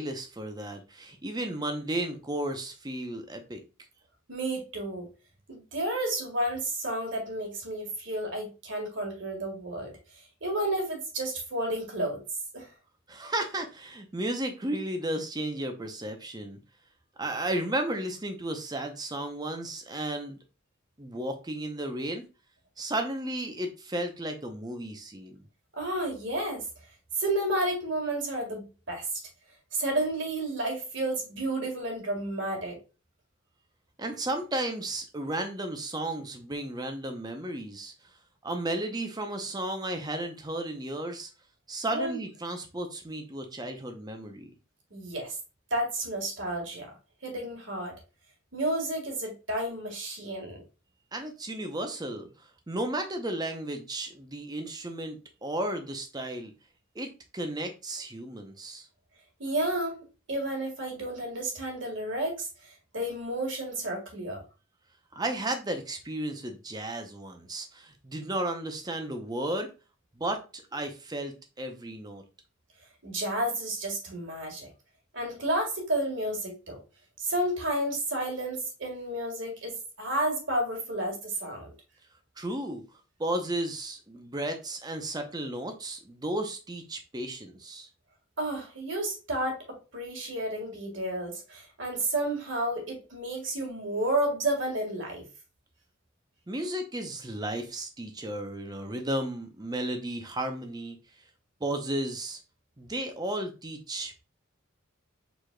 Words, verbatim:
List for that. Even mundane chorus feel epic. Me too. There's one song that makes me feel I can conquer the world, even if it's just folding clothes. Music really does change your perception. I, I remember listening to a sad song once and walking in the rain. Suddenly, it felt like a movie scene. Ah, yes. Cinematic moments are the best. Suddenly, life feels beautiful and dramatic. And sometimes random songs bring random memories. A melody from a song I hadn't heard in years suddenly transports me to a childhood memory. Yes, that's nostalgia, hitting hard. Music is a time machine. And it's universal. No matter the language, the instrument, or the style, it connects humans. Yeah, even if I don't understand the lyrics, the emotions are clear. I had that experience with jazz once. Did not understand a word, but I felt every note. Jazz is just magic. And classical music too. Sometimes silence in music is as powerful as the sound. True, pauses, breaths, and subtle notes, those teach patience. Oh, you start appreciating details, and somehow it makes you more observant in life. Music is life's teacher, you know, rhythm, melody, harmony, pauses, they all teach.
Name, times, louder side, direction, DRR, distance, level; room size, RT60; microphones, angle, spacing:
voice 1, 0.0-3.6 13.1-16.6 17.2-20.4 21.0-22.2 22.8-25.4 34.0-37.9 38.4-41.3 41.7-44.5 51.1-52.3 52.7-56.5 57.0-58.9 65.1-69.7 70.2-72.2 82.4-82.8 83.2-87.9 96.5-101.0 101.6-102.4 102.8-104.2, right 1 dB, 20° right, 5 dB, 0.6 m, -34 dB
voice 2, 4.3-5.1 5.5-12.2 12.5-12.7 25.7-26.7 27.2-29.1 29.7-32.8 41.9-42.2 44.9-45.3 45.7-46.9 47.2-47.9 48.5-50.6 59.4-60.0 60.3-64.4 73.0-74.7 75.1-76.8 77.2-81.7 88.4-95.2, right 1 dB, 60° right, 2 dB, 1.6 m, -31 dB
4.9 x 4.0 x 2.2 m, 0.31 s
head